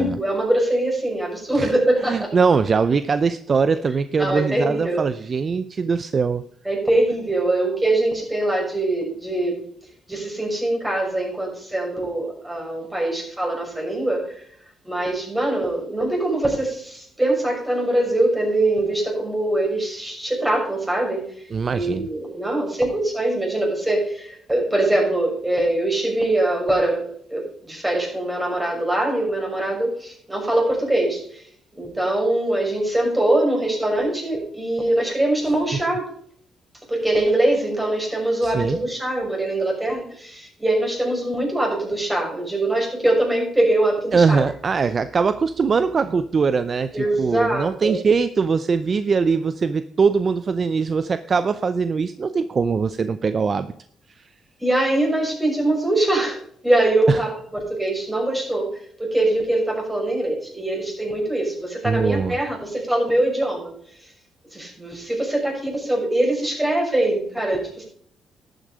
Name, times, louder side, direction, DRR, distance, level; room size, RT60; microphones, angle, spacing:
voice 1, 0.0-2.3 4.2-5.0 6.6-9.6 10.1-14.4 14.8-21.3 21.7-31.4 31.7-36.0 36.9-44.4 46.9-48.0 54.6-56.4 56.6-57.3 57.6-58.7 59.0-63.7 64.5-67.8, right 1 dB, 10° right, 0 dB, 5.9 m, -22 dB
voice 2, 2.1-6.4 21.5-22.1 35.7-35.8 38.4-38.8 44.1-53.7 54.2-54.3 57.1-57.2 61.8-62.4, right 5 dB, 40° right, 13 dB, 0.6 m, -21 dB
12.0 x 8.9 x 4.9 m, 0.62 s
cardioid pair, 90°, 0 cm